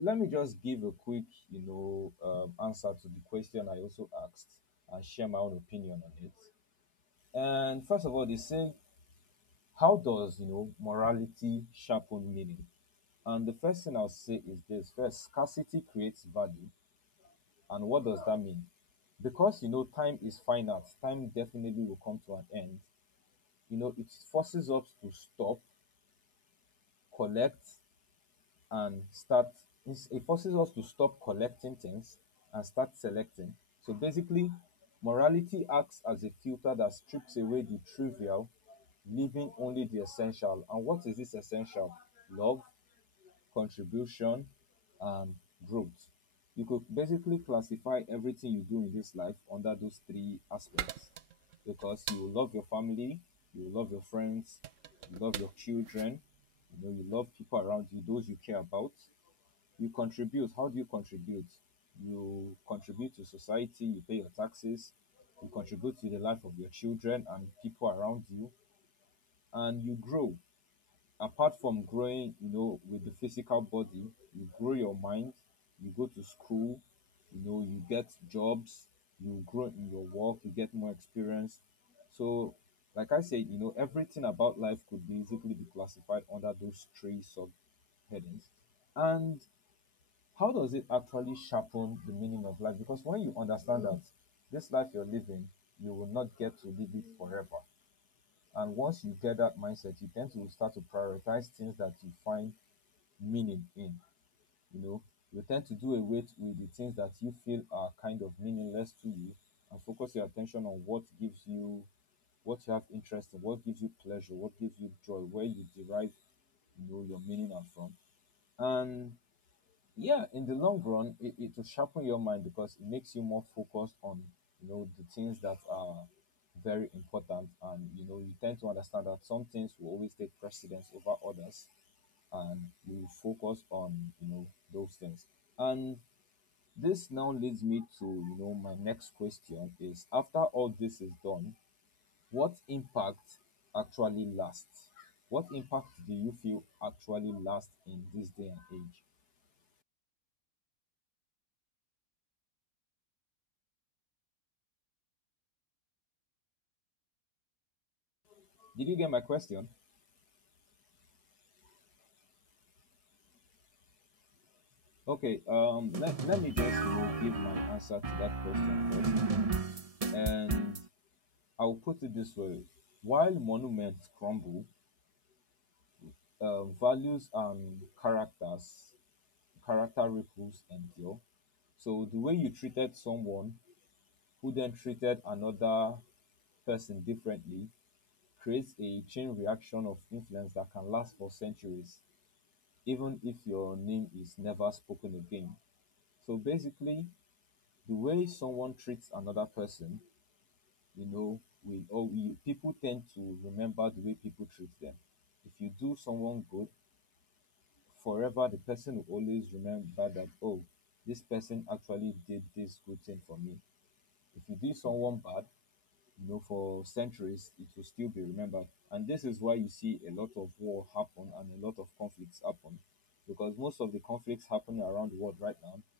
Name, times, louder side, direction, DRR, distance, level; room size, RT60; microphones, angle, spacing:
voice 1, 0.0-4.3 4.9-6.5 7.3-8.8 9.8-12.7 13.3-16.7 17.2-17.3 17.7-18.7 19.2-22.8 23.7-25.6 27.1-27.6 28.7-29.5 29.9-32.1 32.5-33.6 33.8-34.6 35.0-38.8 39.1-42.7 43.6-44.5 45.0-45.9 46.6-51.1 51.7-53.2 53.5-54.6 55.1-56.2 56.7-58.9 59.8-61.5 62.0-64.9 65.4-68.5 69.5-70.4 71.2-75.3 75.8-76.8 77.3-78.8 79.2-81.5 82.2-82.5 83.0-87.5 88.1-88.4 89.0-89.4 90.4-94.1 94.5-95.5 95.8-97.6 98.5-102.5 103.2-104.0 104.7-105.0 105.3-109.3 109.7-111.8 112.5-116.1 116.8-118.0 118.6-119.2 120.0-124.3 124.6-126.1 126.6-131.6 132.3-135.2 135.6-136.0 136.8-141.5 142.3-143.2 143.7-144.6 145.0-148.9 158.6-159.7 165.1-169.1 170.1-170.8 171.6-172.7 173.0-174.7 176.0-176.1 176.4-178.8 179.6-181.2 181.8-183.6 184.4-186.0 186.7-187.7 188.4-192.0 192.9-195.6 196.3-197.1 197.9-200.0 201.0-205.0 205.6-206.7 208.0-210.7 211.1-213.6 214.5-215.5 216.2-217.5 217.8-222.8 223.3-225.8, left 5 dB, 70° left, 2.3 m, -36 dB
sound 1, 49.9-57.3, right 10 dB, 55° right, 1.1 m, -45 dB
sound 2, 165.9-170.8, right 3 dB, 30° right, 0.8 m, -33 dB
open air
omnidirectional pair, 1.7 m